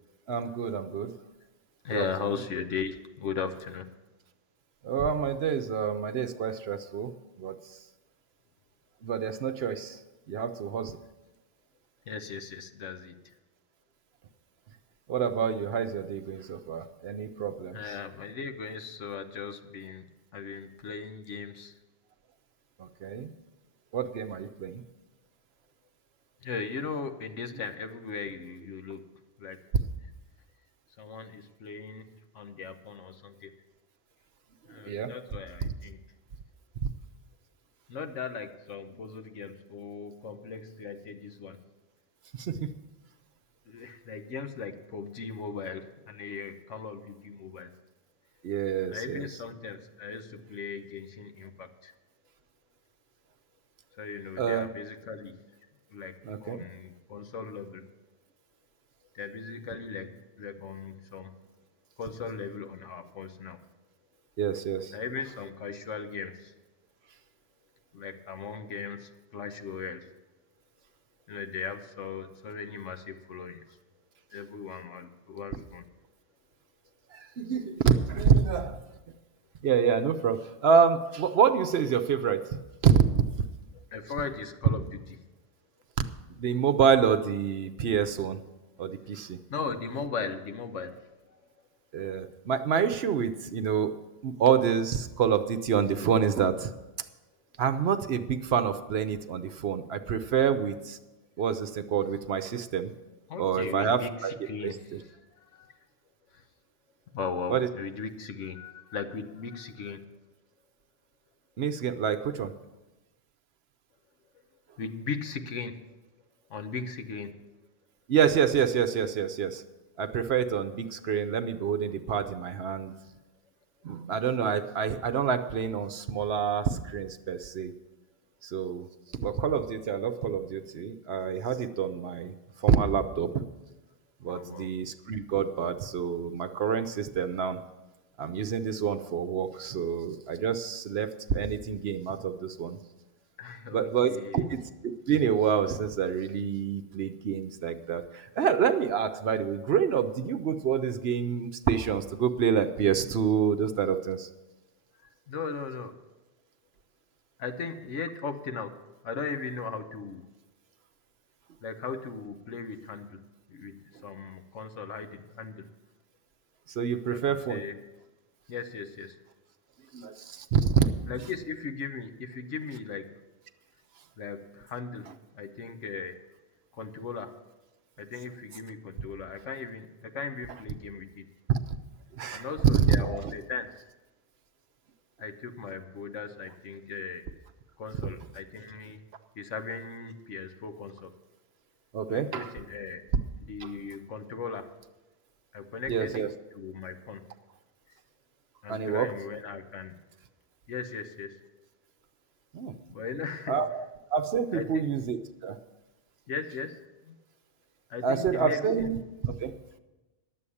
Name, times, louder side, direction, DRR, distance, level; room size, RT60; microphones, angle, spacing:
voice 1, 0.3-1.2 1.9-2.4 4.8-7.1 7.4-7.6 9.0-10.0 10.3-11.0 15.1-17.8 22.8-23.3 23.9-24.8 34.9-35.1 42.3-42.7 48.4-49.3 54.4-54.7 56.2-56.6 64.4-64.9 77.1-78.8 79.6-82.5 82.8-83.1 86.4-88.4 88.8-89.4 91.9-93.9 94.2-96.7 97.6-101.0 101.4-102.9 103.4-104.3 104.6-104.8 107.5-107.7 111.6-112.5 118.1-119.6 120.0-122.9 123.8-127.7 128.4-128.9 129.2-132.3 132.6-133.4 134.2-137.6 138.2-142.8 143.7-154.3 164.0-164.1 166.8-167.6 169.9-170.9 182.2-183.3 191.9-192.5 193.6-193.7 195.9-196.3 198.7-199.1 202.5-202.8 203.5-203.8 204.1-205.2 205.4-205.6 208.0-209.5, right 7 dB, 60° right, 11 dB, 0.8 m, -27 dB
voice 2, 1.8-3.9 12.1-13.3 17.7-20.1 20.3-21.7 26.4-29.0 29.4-29.6 31.0-32.1 32.3-33.5 34.7-36.0 37.9-41.6 43.7-47.8 48.9-51.9 53.9-55.4 55.9-57.9 59.1-61.4 62.0-63.6 64.9-66.5 67.9-70.1 71.3-73.8 74.3-75.9 83.7-84.9 89.5-91.5 103.3-105.7 106.3-106.4 107.1-110.1 114.8-116.0 116.5-117.4 134.2-134.8 143.4-144.5 155.3-155.9 157.4-160.3 161.6-165.7 167.1-167.8 168.5-169.2 171.1-173.2 174.2-176.2 176.7-177.4 178.0-181.3 182.3-183.8 185.2-187.3 187.8-189.0 189.4-191.1 192.1-193.0 193.4-194.7 195.5-197.3 198.6-200.0 200.7-201.4 202.9-203.6 204.5-204.9 206.3-207.2 207.9-208.9, left 5 dB, 80° left, 8 dB, 1.2 m, -38 dB
11.0 x 7.6 x 8.5 m, 1.1 s
omnidirectional pair, 1.3 m